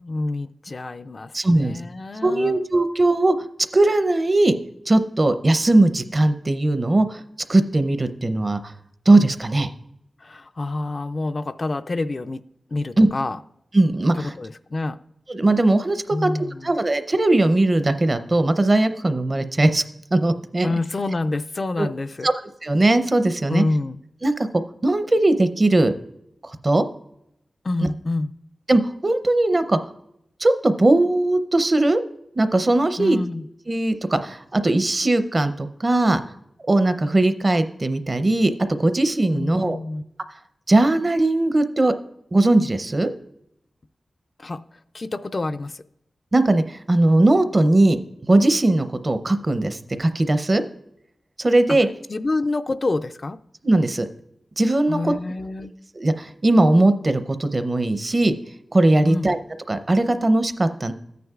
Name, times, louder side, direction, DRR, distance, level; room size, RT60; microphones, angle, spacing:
voice 1, 0.0-2.6 10.2-12.4 12.7-13.4 14.1-15.0 16.1-16.7 20.6-22.3 23.5-24.0 27.6-28.3 33.0-33.5 39.3-40.0 44.4-45.8 51.7-53.4 54.9-55.7 59.0-59.3, left 2 dB, 45° left, 10 dB, 0.3 m, -27 dB
voice 2, 1.3-1.8 2.2-3.3 3.7-4.6 4.9-7.2 7.5-8.7 9.1-9.7 13.0-13.1 13.7-14.3 15.3-16.3 16.6-19.8 20.1-20.7 21.8-21.9 22.2-22.3 22.6-23.6 24.2-24.5 24.8-25.9 26.4-26.8 28.7-29.8 30.4-32.0 32.4-33.2 33.7-36.2 36.7-39.8 40.7-41.9 42.3-43.1 46.3-48.0 48.3-50.6 51.4-51.9 53.6-54.1 54.6-55.1 55.9-58.3 58.7-59.4 59.7-60.9, right 2 dB, 35° right, 10 dB, 0.6 m, -19 dB
13.5 x 9.3 x 2.4 m, 0.79 s
wide cardioid pair, 95°, 0 cm